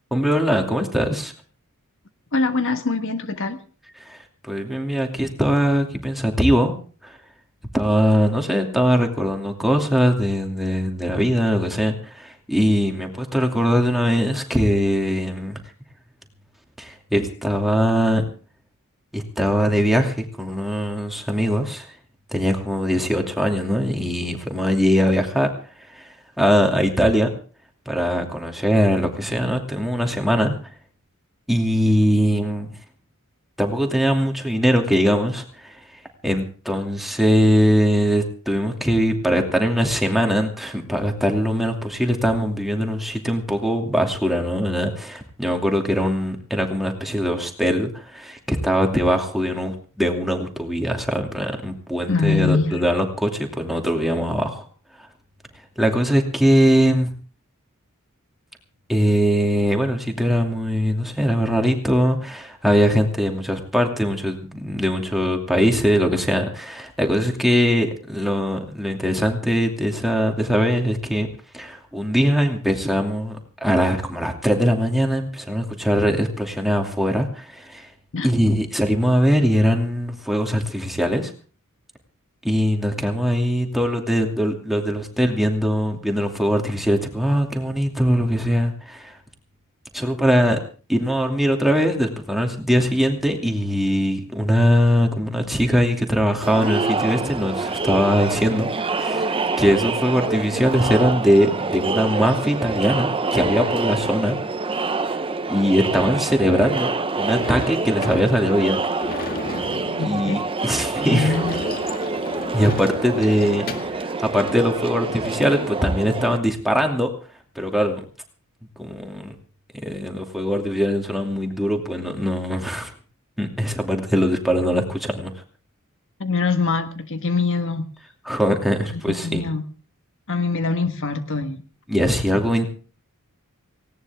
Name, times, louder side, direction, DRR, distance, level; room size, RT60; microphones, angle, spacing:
voice 1, 0.1-1.3 4.0-6.7 7.0-7.2 7.7-15.6 16.8-18.2 19.1-21.9 22.3-25.5 25.9-27.3 27.9-30.6 31.5-32.7 33.6-35.8 36.2-54.7 55.8-57.1 58.9-71.3 71.5-77.9 78.2-81.3 82.4-89.2 89.9-90.6 90.9-98.7 99.0-104.4 105.5-108.8 110.0-111.3 112.5-117.1 117.5-118.0 118.8-119.4 119.8-122.9 123.4-125.3 128.2-129.4 131.9-132.7, equal, ahead, 2 dB, 2.6 m, -21 dB
voice 2, 2.3-3.6 52.1-52.8 78.1-78.3 109.9-110.4 111.0-111.6 126.2-127.9 128.9-129.6 130.3-131.6, left 4 dB, 60° left, 8 dB, 1.4 m, -23 dB
Crowd, 96.4-116.4, right 3 dB, 25° right, 0.8 m, -26 dB
Sliding door / Slam, 107.4-114.0, left 2 dB, 40° left, 2.0 m, -34 dB
19.0 x 17.5 x 3.6 m, 0.39 s
head